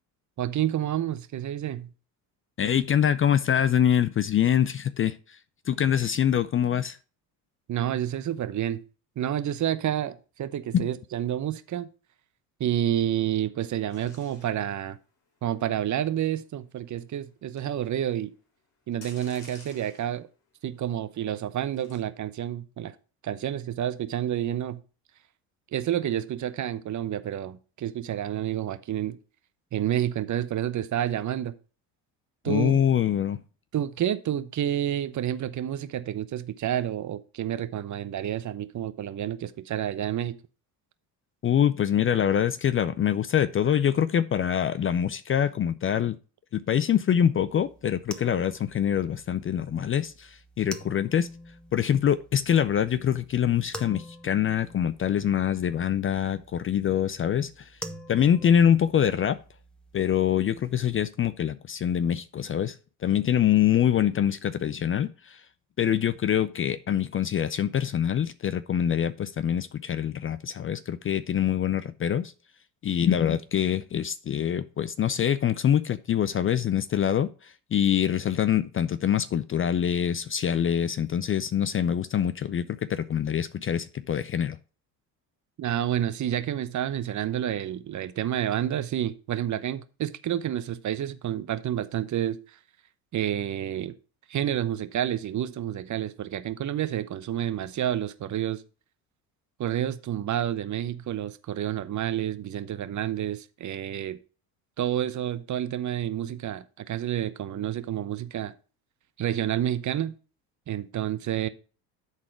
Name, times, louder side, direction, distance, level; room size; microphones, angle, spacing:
voice 1, 0.4-1.9 7.7-8.8 9.2-11.9 12.6-15.0 15.4-18.3 18.9-20.3 20.6-22.9 23.2-24.8 25.7-29.2 29.7-31.6 32.4-32.8 33.7-40.4 85.6-92.4 93.1-93.9 94.3-98.6 99.6-104.2 104.8-108.5 109.2-110.1 110.7-111.5, right 11 dB, 40° right, 0.8 m, -29 dB
voice 2, 2.6-5.4 5.7-7.0 10.7-10.9 32.5-33.4 41.4-46.2 46.5-51.3 51.7-57.7 58.1-59.4 59.9-62.8 63.0-65.4 65.8-72.3 72.8-84.6, left 9 dB, 30° left, 0.5 m, -25 dB
sound 1, 13.9-15.7 17.4-17.7 18.0-18.1 18.5-18.6 18.9-20.4 20.8-20.9 21.7-22.0, left 4 dB, 70° left, 3.4 m, -51 dB
sound 2, 47.5-61.0, equal, ahead, 1.1 m, -47 dB
10.5 x 4.2 x 4.7 m
hypercardioid pair, 65°, 45 cm